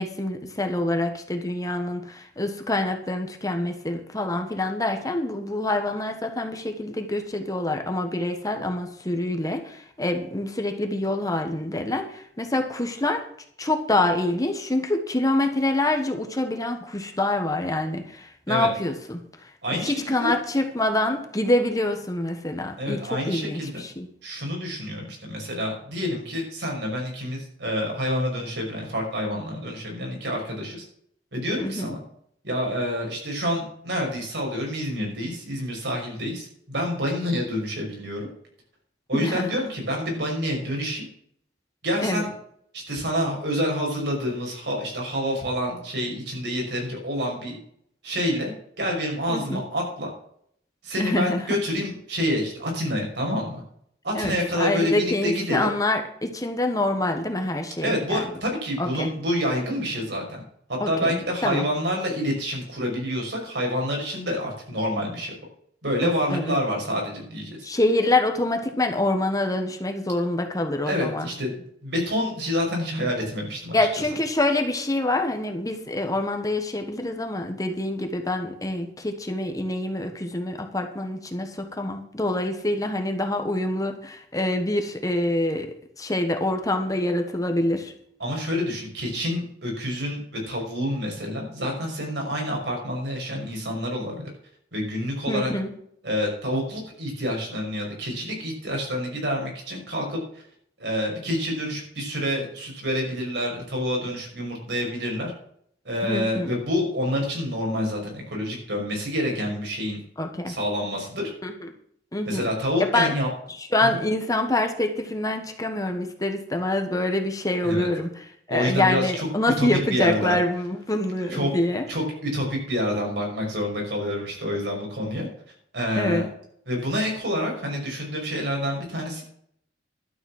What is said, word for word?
Mevsimsel olarak, işte, dünyanın, ııı, su kaynaklarının tükenmesi falan filan derken bu bu hayvanlar zaten bir şekilde göç ediyorlar ama bireysel ama sürüyle, eee, sürekli bir yol halindeler. Mesela kuşlar ç çok daha ilginç çünkü kilometrelerce uçabilen kuşlar var yani. Ne Evet. yapıyorsun? Aynı Hiç şekilde kanat çırpmadan gidebiliyorsun mesela. Evet, İii, çok aynı ilginç bir şekilde şey. şunu düşünüyorum, işte, mesela diyelim ki senle ben ikimiz, eee, hayvana dönüşebilen, farklı hayvanlara dönüşebilen iki arkadaşız ve Hı diyorum ki hı. sana, ya, eee, işte, şu an neredeyiz sallıyorum İzmir'deyiz, İzmir sahildeyiz. Ben balinaya dönüşebiliyorum. O yüzden diyorum ki ben bir balinaya dönüşeyim. Gel sen, Evet. işte, sana özel hazırladığımız ha işte, hava falan şey içinde yeterince olan bir şeyle gel benim Hı hı. ağzıma atla. Seni ben götüreyim şeye, işte, Atina'ya, tamam mı? Evet, Atina'ya kadar böyle sahildeki birlikte gidelim. insanlar için de normal değil mi her şey? Evet, bu Yani, tabii ki bunun okay. bu yaygın bir şey zaten. Hatta belki de Okay, tamam. hayvanlarla iletişim kurabiliyorsak hayvanlar için de artık normal bir şey bu. Böyle varlıklar Evet. var sadece diyeceğiz. Şehirler otomatikman ormana dönüşmek zorunda kalır o Evet, zaman. işte, beton hiç zaten hiç hayal etmemiştim Ya, açıkçası. çünkü şöyle bir şey var, hani, biz, eee, ormanda yaşayabiliriz ama dediğin gibi ben, eee, keçimi, ineğimi, öküzümü apartmanın içine sokamam. Dolayısıyla, hani, daha uyumlu, eee, bir, eee, şeyde, ortamda yaratılabilir. Ama şöyle düşün, keçin, öküzün ve tavuğun mesela zaten seninle aynı apartmanda yaşayan insanlar olabilir ve günlük Hı olarak, hı. eee, tavukluk ihtiyaçlarını ya da keçilik ihtiyaçlarını gidermek için kalkıp, eee, bir keçiye dönüşüp bir süre süt verebilirler, tavuğa dönüşüp yumurtlayabilirler, Hı eee, hı. ve bu onlar için normal zaten ekolojik dönmesi gereken bir şeyin Okay. sağlanmasıdır. Hı hı. Hı hı. Mesela Ya, tavukken ben yap şu Hı an hı. insan perspektifinden çıkamıyorum. İster istemez böyle bir şey Evet. oluyorum. O Eee, yüzden biraz yani, çok nasıl ütopik bir yerden yapacaklar bu bunu çok diye. çok ütopik bir yerden bakmak zorunda kalıyorum, işte, o yüzden bu konuya. Eee, Evet. ve buna ek olarak, hani, düşündüğüm şeylerden bir tanesi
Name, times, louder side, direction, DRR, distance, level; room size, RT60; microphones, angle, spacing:
voice 1, 0.0-13.2 13.6-24.1 31.6-31.9 39.1-39.5 42.0-42.2 49.3-49.6 51.0-51.4 54.1-58.2 58.8-59.1 60.8-61.7 66.0-66.5 67.6-71.3 73.7-87.9 95.3-95.7 106.0-106.5 110.2-110.5 111.4-111.5 112.1-112.5 112.8-113.1 113.6-121.9 126.0-126.3, left 1 dB, 20° left, 5 dB, 1.3 m, -26 dB
voice 2, 19.6-20.3 22.8-23.8 24.2-30.8 31.3-32.0 32.4-38.3 39.1-41.1 41.8-42.3 42.7-47.6 48.0-50.1 50.8-53.6 54.0-55.7 57.8-60.2 60.7-65.4 65.8-67.7 70.8-74.0 88.2-94.3 94.7-95.5 96.0-100.2 100.8-105.3 105.8-110.0 110.5-111.3 112.3-113.3 113.8-114.0 117.6-117.9 118.5-119.3 119.6-120.4 121.3-121.5 121.9-125.3 125.7-126.3 126.7-129.2, equal, 70° right, 0 dB, 5.9 m, -28 dB
12.0 x 7.2 x 7.3 m, 0.66 s
head